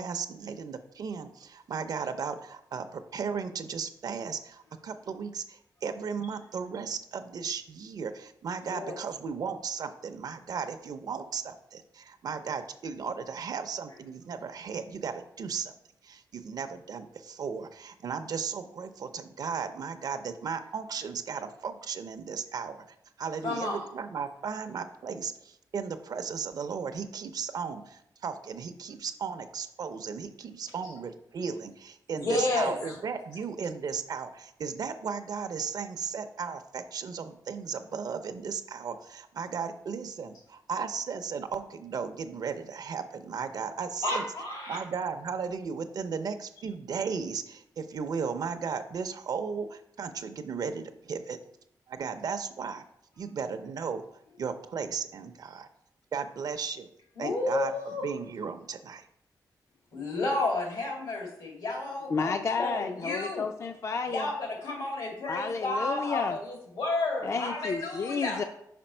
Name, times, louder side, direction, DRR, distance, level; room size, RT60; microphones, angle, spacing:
voice 1, 0.0-15.7 16.0-22.9 23.2-44.2 44.7-51.4 51.9-52.8 53.2-54.0 54.4-55.7 56.1-56.9 57.2-57.7 58.0-59.1, right 6 dB, 65° right, 9 dB, 0.5 m, -35 dB
voice 2, 23.4-23.8 32.2-33.0 44.0-44.8 57.2-58.0 59.9-63.4 64.1-68.4, left 2 dB, 85° left, 0 dB, 2.0 m, -31 dB
voice 3, 62.1-64.3 65.3-66.4 67.2-68.4, left 5 dB, 40° left, 7 dB, 0.3 m, -31 dB
5.3 x 5.1 x 4.4 m, 0.75 s
wide cardioid pair, 135°, 7 cm